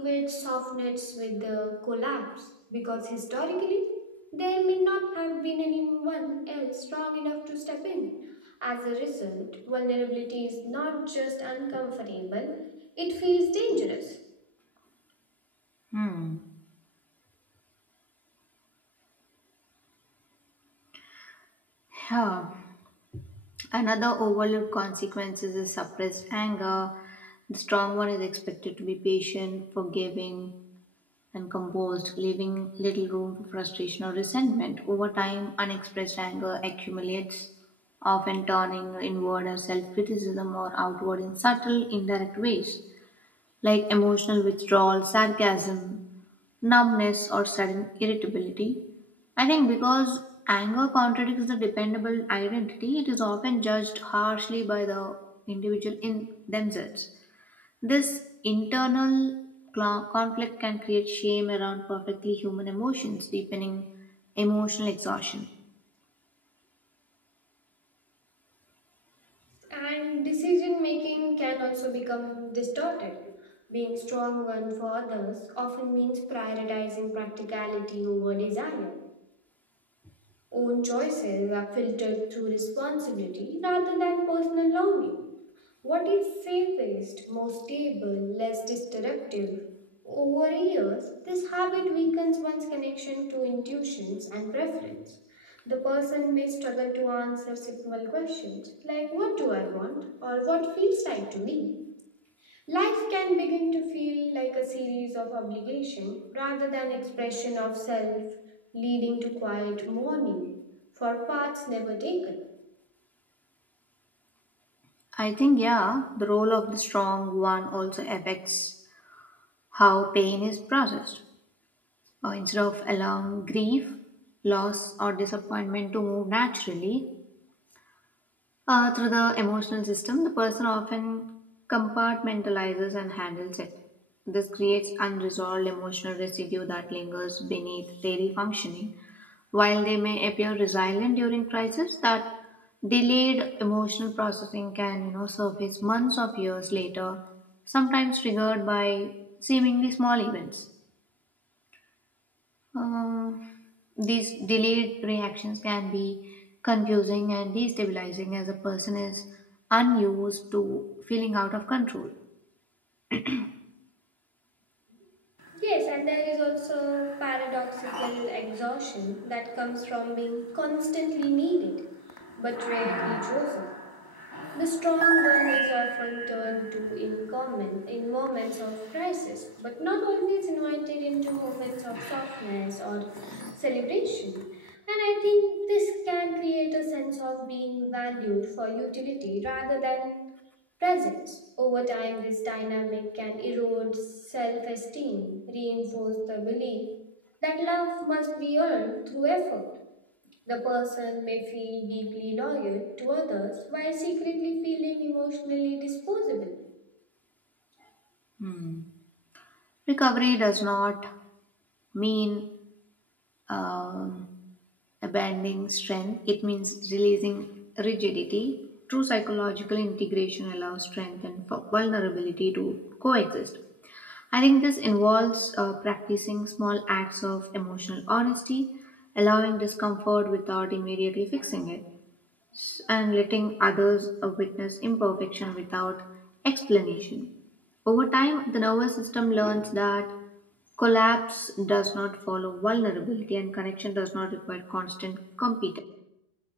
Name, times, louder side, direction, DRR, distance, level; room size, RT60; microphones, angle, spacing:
voice 1, 0.0-2.3 2.7-3.9 4.3-8.1 8.6-12.5 13.0-14.2 69.6-73.1 73.7-79.0 80.5-85.2 85.8-89.6 90.0-95.0 95.4-101.7 102.7-108.2 108.7-110.5 111.0-112.4 165.5-171.7 172.4-173.7 174.5-190.1 190.8-194.0 194.3-196.9 197.4-199.6 200.5-206.5, right 1 dB, 65° right, 2 dB, 7.7 m, -29 dB
voice 2, 15.9-16.4 21.1-21.3 21.9-22.5 23.6-30.5 31.3-37.5 38.0-42.8 43.6-46.0 46.6-48.8 49.4-50.2 50.5-55.1 55.5-57.1 57.8-58.2 58.4-59.4 59.7-63.8 64.4-65.5 115.1-118.7 119.1-119.3 119.7-121.2 122.2-123.9 124.4-127.1 128.7-131.2 131.7-133.7 134.3-138.9 139.5-142.2 142.8-147.2 147.7-149.1 149.4-150.7 152.7-153.4 154.0-159.2 159.7-162.1 163.1-163.5 172.8-173.2 208.4-208.8 209.9-211.1 211.9-212.5 213.5-214.3 215.0-217.5 217.8-218.5 218.9-223.5 223.8-228.6 229.2-231.8 232.5-236.0 236.4-237.3 237.9-240.1 240.8-245.8, equal, ahead, 4 dB, 2.4 m, -27 dB
sound 1, 165.4-166.1 166.4-179.6 180.2-184.7, right 6 dB, 20° left, 2.9 m, -34 dB
27.5 x 27.5 x 5.3 m, 0.84 s
omnidirectional pair, 1.1 m